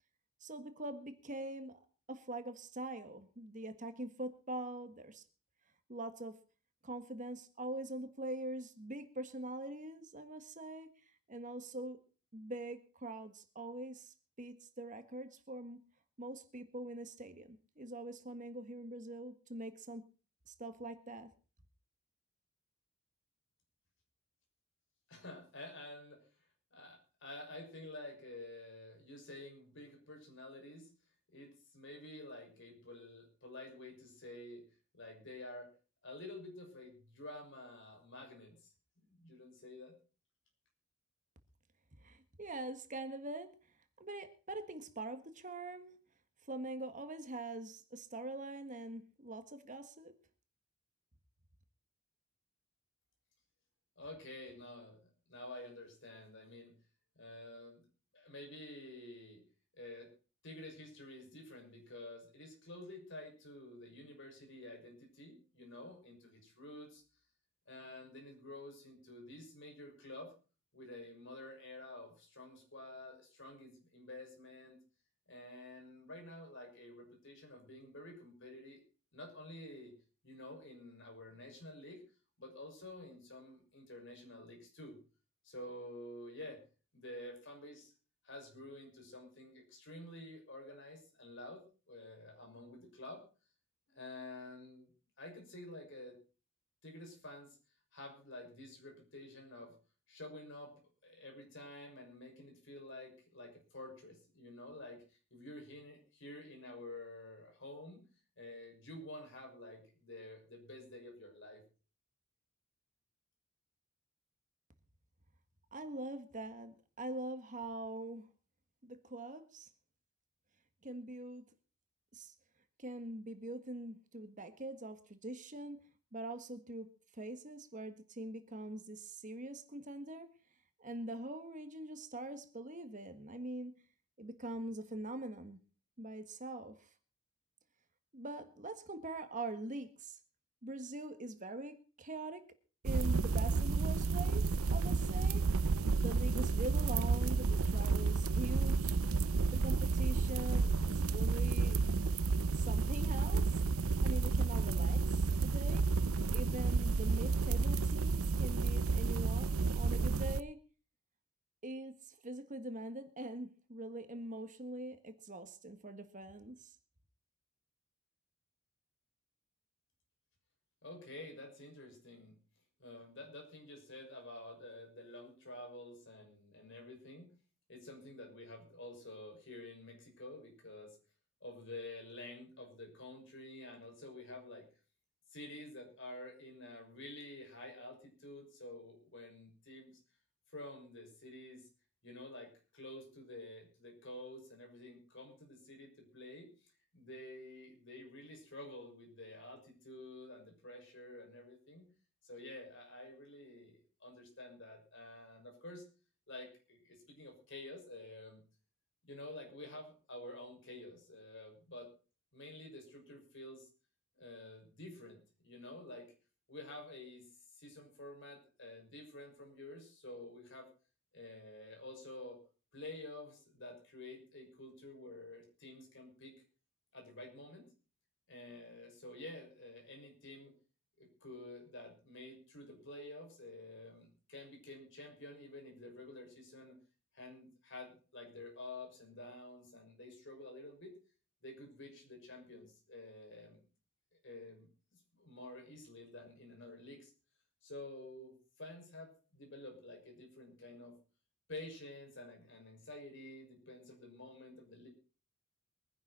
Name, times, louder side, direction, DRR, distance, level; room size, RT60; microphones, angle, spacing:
voice 1, 0.4-1.8 2.1-5.2 5.9-6.4 6.8-10.9 11.3-12.0 12.3-15.8 16.2-20.1 20.5-21.3 42.0-43.5 44.0-45.9 46.5-50.2 115.7-118.3 118.8-119.7 120.8-121.4 122.1-122.3 122.8-125.8 126.1-130.3 130.8-133.7 134.2-135.6 136.0-136.9 138.1-140.2 140.6-142.5 142.8-145.5 146.0-149.0 149.5-151.8 152.5-153.6 154.0-155.9 156.3-160.6 161.6-166.7, right 1 dB, 35° right, 9 dB, 1.6 m, -44 dB
voice 2, 25.1-26.2 26.7-30.9 31.3-34.6 34.9-35.7 36.0-40.0 54.0-56.7 57.2-57.8 58.1-59.4 59.7-60.1 60.4-67.0 67.7-70.3 70.7-74.8 75.3-78.8 79.1-79.9 80.2-82.0 82.4-85.0 85.4-86.6 86.9-87.9 88.2-93.2 93.9-94.9 95.2-96.2 96.8-97.6 97.9-99.7 100.1-100.7 101.0-105.0 105.3-108.1 108.4-111.6 170.8-172.4 172.8-177.3 177.7-181.0 181.4-184.6 185.3-190.0 190.5-191.7 192.0-196.5 196.9-201.8 202.2-205.8 206.3-208.4 209.0-211.9 212.3-213.7 214.1-216.1 216.5-217.3 217.6-220.7 221.1-222.4 222.7-226.3 226.9-227.7 228.3-230.5 231.0-236.8 237.1-240.9 241.4-243.6 244.2-247.1 247.6-251.0 251.5-254.9, left 1 dB, 60° left, 2 dB, 6.3 m, -50 dB
sound 1, 142.8-160.4, right 4 dB, 90° right, 0.6 m, -31 dB
23.0 x 11.0 x 4.3 m, 0.36 s
head